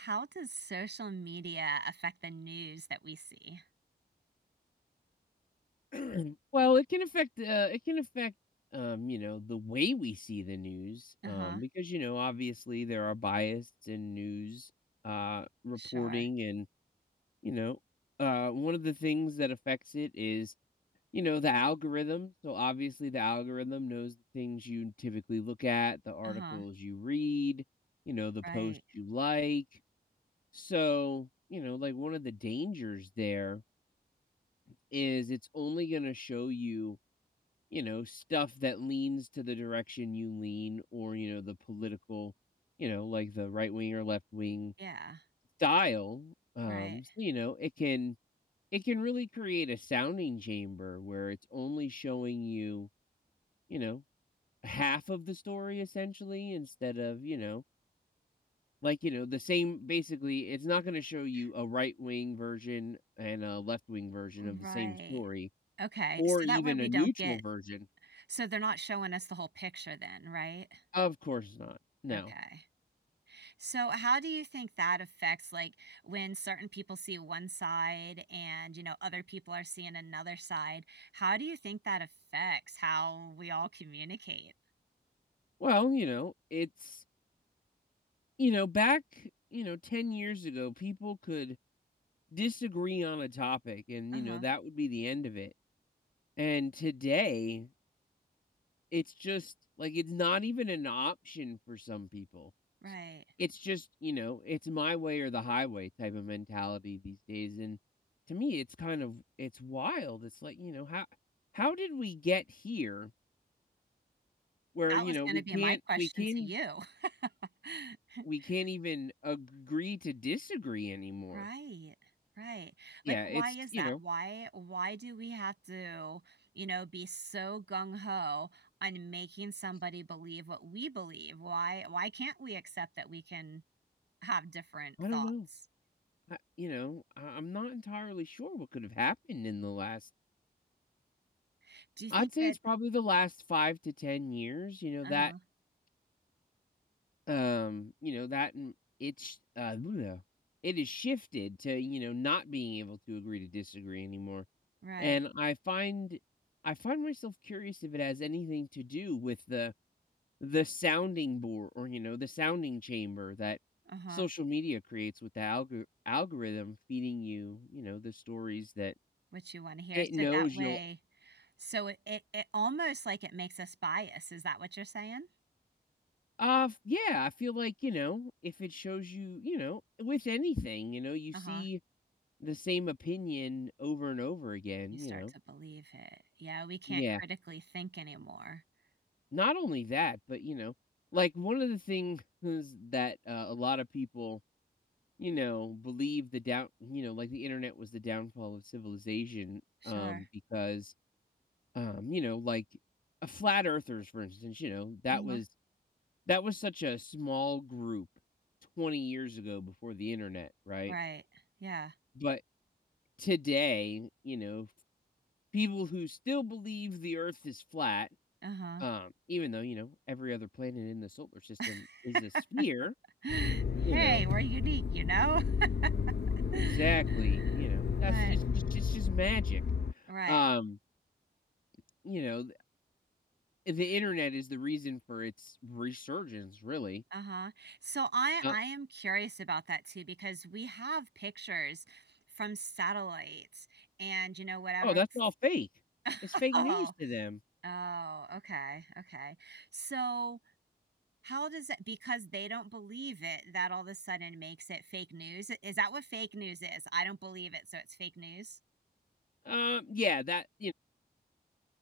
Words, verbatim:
How does social media affect the news that we see? Well, it can affect, uh, it can affect, um, you know, the way we see the news, um, Uh-huh. because, you know, obviously there are bias in news, uh, Sure. reporting and, you know, uh, one of the things that affects it is, you know, the algorithm. So obviously the algorithm knows the things you typically look at, the Uh-huh. articles you read, you know, the posts Right. you like. So, you know, like one of the dangers there is it's only going to show you, you know, stuff that leans to the direction you lean or, you know, the political, you know, like the right wing or left wing Yeah. style. Right. Um, so, you know, it can it can really create a sounding chamber where it's only showing you, you know, half of the story essentially instead of, you know, like, you know, the same basically it's not going to show you a right wing version and a left wing version of the same Right. story Okay. or So that way even we a don't neutral get version. so they're not showing us the whole picture then, right? Of course not. No. Okay. So how do you think that affects like when certain people see one side and you know other people are seeing another side? How do you think that affects how we all communicate? Well, you know, it's you know, back, you know, ten years ago, people could disagree on a topic and, you know, Uh-huh. that would be the end of it. And today, it's just like it's not even an option for some people. Right. It's just, you know, it's my way or the highway type of mentality these days. And to me, it's kind of it's wild. It's like, you know, how how did we get here where, That you was know, we gonna be my can't we question to can you. we can't even agree to disagree anymore. Right. Right. Like, Yeah, why it's is you that? know Why why do we have to, you know, be so gung ho on making somebody believe what we believe? Why why can't we accept that we can have different I don't know. thoughts? I you know, I I'm not entirely sure what could have happened in the last Do you think I'd say it's that probably the last five to ten years, you know, that, uh-huh. um, you know, that and it's, uh, bleh, it has shifted to, you know, not being able to agree to disagree anymore, Right. and I find I find myself curious if it has anything to do with the the sounding board or, you know, the sounding chamber that Uh-huh. social media creates with the algor algorithm feeding you, you know, the stories that What you wanna hear, it so that knows you'll way so it it it almost like it makes us biased, is that what you're saying? uh, f yeah, I feel like, you know, if it shows you, you know, with anything, you know, you Uh-huh. see the same opinion over and over again, You you start know? to believe it. Yeah, we can't Yeah. critically think anymore. Not only that, but, you know, like, one of the things that, uh, a lot of people, you know, believe the down you know, like, the internet was the downfall of civilization, um, Sure. because, um, you know, like, uh, flat earthers, for instance, you know, that Uh-huh. was that was such a small group twenty years ago before the internet, right? Right. Yeah. But today, you know, people who still believe the earth is flat, Uh-huh. um, even though, you know, every other planet in the solar system is a sphere, you know? Hey, we're unique, you know? Exactly, you know, that's But it's just it's just magic. right. Um, you know, th the internet is the reason for its resurgence, really. Uh-huh. So I Uh I am curious about that too because we have pictures from satellites and you know oh, whatever. that's all fake. It's fake news Oh. to them. Oh, okay. Okay. So how does it because they don't believe it, that all of a sudden makes it fake news? Is that what fake news is? I don't believe it, so it's fake news? Um, yeah, that you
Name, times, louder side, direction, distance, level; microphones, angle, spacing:
voice 1, 0.0-3.6 11.2-11.6 15.8-16.2 26.2-26.6 28.4-28.8 44.8-45.2 46.7-47.0 61.3-61.4 64.4-65.3 65.8-67.4 68.0-70.8 72.1-72.6 73.3-84.5 94.1-94.4 102.8-103.2 114.9-117.3 117.6-118.5 121.3-121.9 122.4-133.6 134.2-135.3 141.7-142.5 145.0-145.4 154.8-155.2 163.9-164.3 169.3-171.0 171.2-175.3 181.3-181.7 184.9-188.6 199.8-200.2 205.1-205.4 210.9-211.2 211.6-211.9 218.4-218.8 221.6-222.4 223.2-225.9 226.5-226.9 227.5-227.7 228.0-228.3 230.1-230.5 237.1-242.0 242.4-245.0 246.0-246.9 247.6-250.4 251.2-258.6, right 4 dB, 85° right, 7.6 m, -37 dB
voice 2, 5.9-8.3 8.7-14.7 15.0-16.7 17.4-17.8 18.2-20.5 21.1-27.6 28.1-29.6 30.5-33.6 34.9-37.0 37.7-42.3 42.8-44.7 45.6-48.1 48.7-52.9 53.7-54.0 54.6-57.6 58.8-65.5 66.2-67.8 70.9-71.8 72.0-72.3 85.6-87.0 88.4-91.6 92.3-95.5 96.4-97.7 98.9-99.5 99.8-102.5 103.4-107.8 108.3-111.1 111.5-113.1 114.7-116.5 118.2-121.5 123.0-123.4 123.7-124.0 135.0-135.5 136.3-140.1 142.1-145.3 147.3-148.7 149.0-150.2 150.6-154.4 155.0-156.2 156.6-159.7 160.4-163.6 164.1-168.9 169.9-170.8 176.4-181.8 182.4-185.3 186.9-187.2 189.3-190.7 191.1-194.4 195.2-200.3 200.5-200.9 201.7-202.6 203.2-205.5 206.3-208.1 208.8-210.9 212.2-212.4 213.2-214.7 215.5-218.1 218.8-222.1 222.5-222.9 223.8-224.2 226.5-229.6 229.9-230.8 232.0-232.5 233.7-237.0 238.4-238.5 244.8-245.7 246.2-247.4 259.4-260.7, left 4 dB, 55° left, 1.7 m, -35 dB
Motor vehicle (road), 223.3-229.9, left 6 dB, 70° left, 0.7 m, -31 dB
wide cardioid pair, 90°, 17 cm